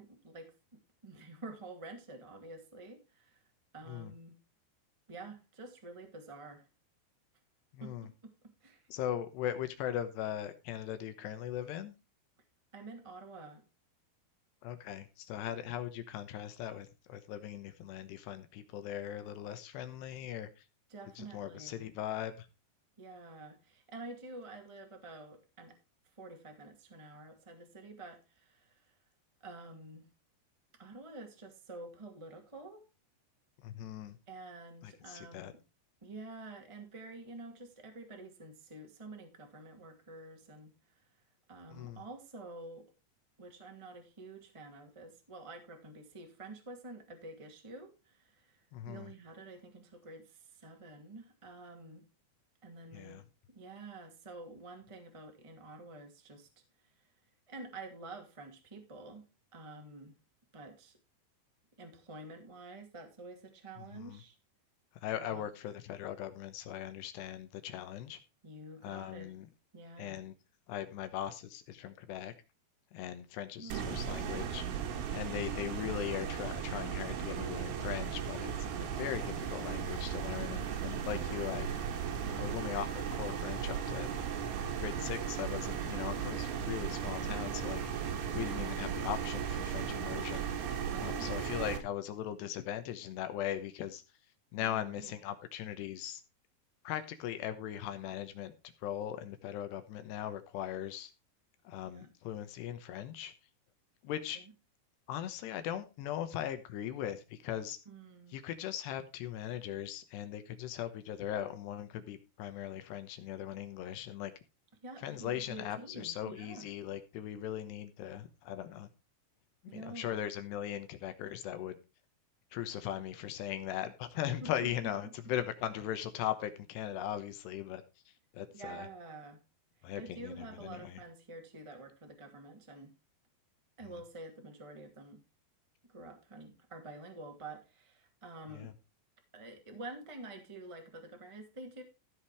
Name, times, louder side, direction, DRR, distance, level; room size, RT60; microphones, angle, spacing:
voice 1, 0.0-3.4 3.7-4.4 5.1-6.7 7.8-8.1 8.6-8.8 12.7-13.6 20.9-21.9 23.0-25.8 26.2-28.9 29.4-30.1 30.8-32.8 34.3-35.6 36.0-40.7 41.5-42.9 43.4-48.6 48.8-52.1 52.6-53.2 53.5-56.5 57.5-59.3 59.5-60.1 60.5-60.9 61.8-64.3 65.1-65.5 68.4-69.3 69.7-70.2 73.6-73.8 82.2-82.7 88.3-88.8 90.9-91.4 94.6-95.1 101.8-102.1 104.3-104.5 107.8-108.4 114.8-116.7 119.7-120.2 124.4-124.7 128.5-129.4 129.9-132.9 133.8-135.2 135.9-138.7 139.3-141.8, right 2 dB, 20° right, 4 dB, 0.7 m, -49 dB
voice 2, 7.7-8.1 8.9-11.9 14.6-20.6 21.2-22.5 33.6-34.2 34.8-35.5 41.7-42.0 48.7-49.1 52.9-53.2 63.9-64.2 65.0-68.2 68.8-69.5 70.0-70.3 70.7-72.3 72.9-74.7 75.1-81.7 82.4-84.1 84.8-90.5 91.0-94.0 94.5-96.2 96.8-98.5 98.8-101.1 101.6-103.3 104.0-104.4 105.1-107.8 108.3-114.3 115.0-118.9 119.6-121.8 122.5-127.8 128.3-128.9 129.8-131.0 138.5-138.7, left 11 dB, 75° left, 10 dB, 3.1 m, -39 dB
sound 1, 73.7-91.8, right 8 dB, 75° right, 3.7 m, -36 dB
15.0 x 5.9 x 4.7 m, 0.29 s
omnidirectional pair, 5.1 m